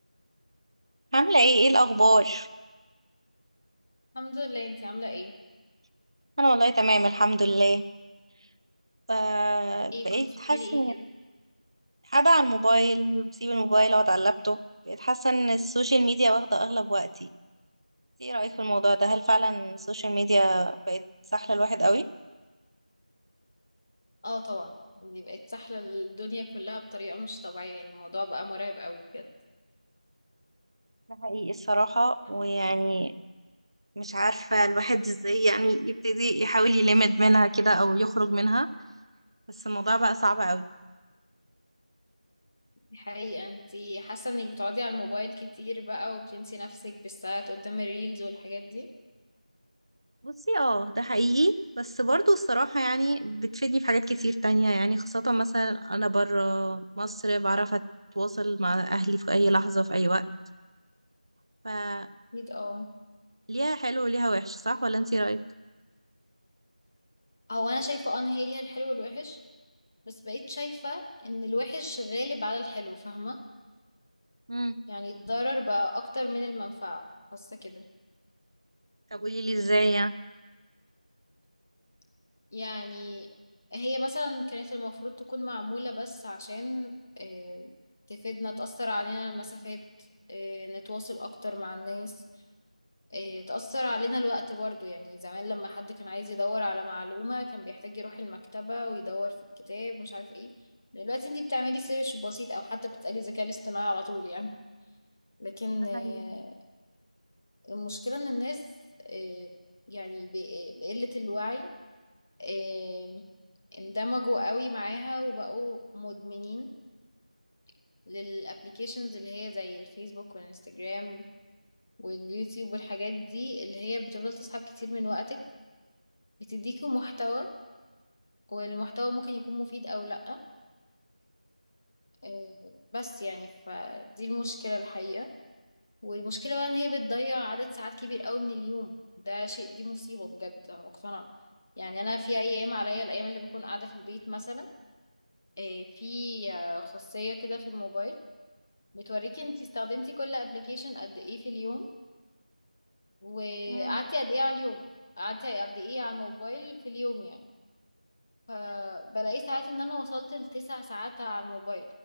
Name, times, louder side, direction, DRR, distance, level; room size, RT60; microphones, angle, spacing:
voice 1, 1.1-2.5 6.4-7.8 9.1-10.9 12.1-14.6 14.9-17.3 18.2-21.0 21.3-22.1 31.1-33.1 34.0-38.7 39.6-40.7 50.2-57.8 58.2-60.2 61.6-62.1 63.5-65.4 74.5-74.8 79.1-80.1 105.8-106.2 153.7-154.0, right 1 dB, 35° right, 13 dB, 0.6 m, -24 dB
voice 2, 4.1-5.3 9.9-11.1 19.3-19.4 24.2-29.3 42.9-48.9 62.3-62.9 67.5-69.4 70.1-73.4 74.9-77.0 77.3-77.8 82.5-83.3 83.7-87.7 88.1-89.8 90.3-92.1 93.1-99.3 99.7-100.5 100.9-104.5 105.4-106.6 107.6-108.6 109.0-109.5 109.9-111.7 112.4-113.2 113.7-116.7 118.1-121.2 122.0-125.4 126.5-127.5 128.5-130.4 132.2-135.3 136.0-138.9 139.2-141.3 141.8-144.7 145.6-148.2 148.9-151.9 153.2-154.8 155.2-157.4 158.5-161.9, left 2 dB, 20° left, 4 dB, 1.0 m, -34 dB
13.5 x 10.0 x 8.7 m, 1.2 s
figure-of-eight pair, 175°, 4 cm